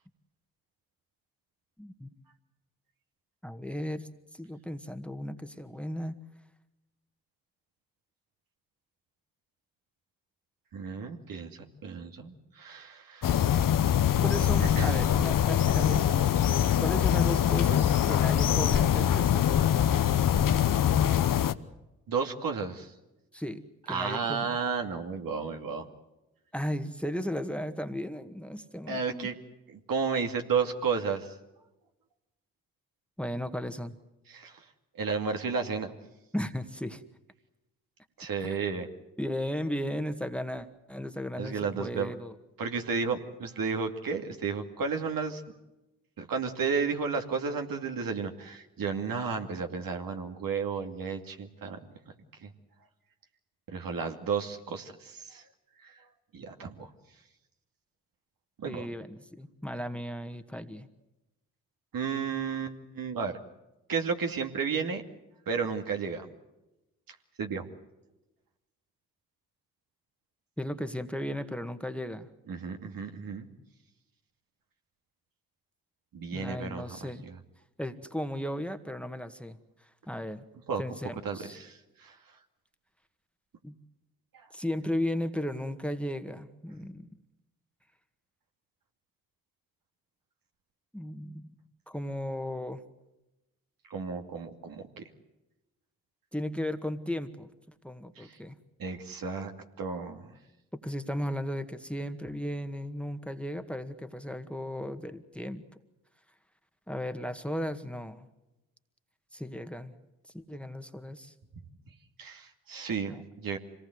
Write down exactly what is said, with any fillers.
A ver, sigo pensando una que sea buena. Mm, piensa, piensa. ¿Cuáles son, a ver, una, una que sea muy famosa? ¿Cuáles son las dos cosas que nadie come antes de comer? Dos cosas. Sí, que nadie come. Ah, no, muy bueno, muy bueno. Ay, ¿en serio se las sabe también? Ay, no, este Es man. que, como me dice dos cosas, Bueno, ¿cuáles son? el almuerzo y la cena. Sí. Sí, Bien, bien, está ganando, está ganando es que ese las dos, pero- juego. porque usted dijo, usted dijo, ¿qué? Usted dijo, ¿cuáles son las, cuando usted dijo las cosas antes del desayuno? Yo no, empecé a pensar, bueno, un huevo, leche, tal, ¿qué? Pero dijo las dos cosas. Y ya tampoco. Muy bueno. Sí, bueno, sí. Mala mía y fallé. Mm, a ver, ¿qué es lo que siempre viene, pero nunca llega? Ese es viejo. Es lo que siempre viene, pero nunca llega. Ujú, ujú, ujú. Viene, Ay, pero no jamás sé. llega. Es como muy obvia, pero no me la sé. A ver, Un poco, un poco tal pensemos. vez. Siempre viene, pero nunca llega. Mm, mm, Como Como, como, como que. tiene que ver con tiempo, supongo, porque, Exacto. porque si estamos hablando de que siempre viene, nunca llega, parece que fuese algo del tiempo. A ver, las horas, no. Si llegan, si llegan las horas. Sí, llega.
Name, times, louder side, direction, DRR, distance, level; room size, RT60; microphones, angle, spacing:
voice 1, 1.8-2.1 3.4-6.2 14.2-19.7 23.3-24.6 26.5-29.3 33.2-33.9 36.3-37.0 38.4-38.6 39.2-42.3 58.7-60.9 70.6-72.3 76.3-77.2 77.8-79.6 80.1-80.4 80.8-81.6 83.6-83.8 84.5-87.1 90.9-91.6 91.9-92.8 96.3-97.5 97.8-98.6 100.7-105.6 106.9-108.3 109.3-109.9 110.3-111.3 113.1-113.2, equal, 5° left, 9 dB, 1.9 m, -35 dB
voice 2, 10.7-13.4 14.6-15.1 22.1-22.9 23.9-25.9 28.9-29.4 29.7-31.3 34.3-34.6 35.0-35.9 38.2-38.9 41.4-42.1 42.6-45.4 46.2-51.8 52.4-52.5 53.7-55.5 55.8-55.9 56.3-56.9 58.6-58.9 61.9-63.4 63.9-65.0 65.5-66.3 67.4-67.7 72.5-73.5 76.1-77.4 80.7-80.8 81.2-82.2 84.3-84.5 93.9-95.0 98.2-98.4 98.8-99.5 99.8-100.3 112.2-113.6, right 5 dB, 60° right, 4 dB, 2.5 m, -33 dB
sound 1, 13.2-21.5, left 10 dB, 55° left, 1.1 m, -24 dB
26.0 x 18.5 x 8.0 m, 0.98 s
hypercardioid pair, 45°, 38 cm